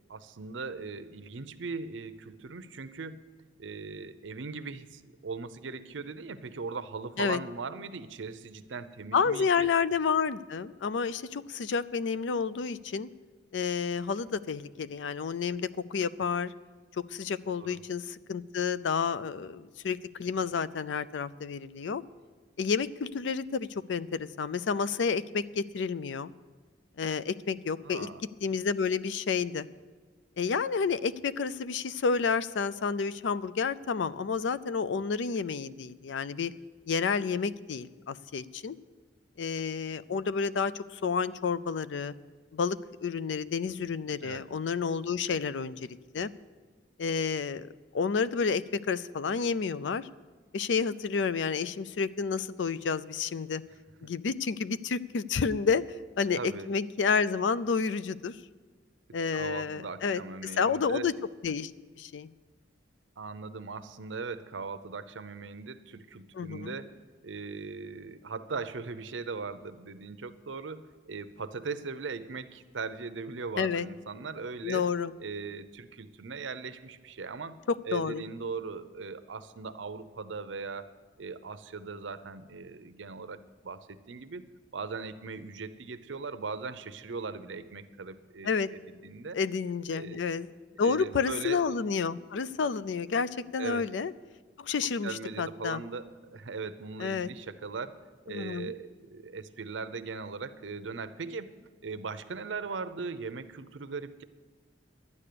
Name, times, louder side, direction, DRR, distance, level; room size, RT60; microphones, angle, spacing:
voice 1, 0.1-3.3 3.6-9.7 17.6-17.8 27.8-28.2 44.2-44.4 56.4-56.7 59.3-61.1 63.2-66.9 67.2-74.8 75.2-77.6 77.8-80.9 81.2-84.4 84.7-89.4 89.9-90.2 90.8-91.6 93.6-93.8 95.0-98.0 98.3-101.6 101.8-104.2, right 4 dB, 85° right, 12 dB, 0.7 m, -39 dB
voice 2, 9.1-13.1 13.5-16.5 17.1-22.0 22.6-26.3 27.0-28.1 28.4-29.7 30.4-36.5 36.9-38.8 39.4-42.1 42.5-45.9 46.1-46.3 47.0-47.7 47.9-50.1 50.5-53.6 54.0-55.8 56.2-58.4 59.1-60.2 60.6-61.1 61.4-61.7 62.0-62.3 66.3-66.7 73.6-73.9 74.6-75.1 77.7-78.2 88.4-88.7 89.3-90.5 90.8-94.1 94.6-95.8 97.0-97.3 98.3-98.7, left 5 dB, 70° left, 17 dB, 0.4 m, -30 dB
12.0 x 9.7 x 6.8 m, 1.4 s
head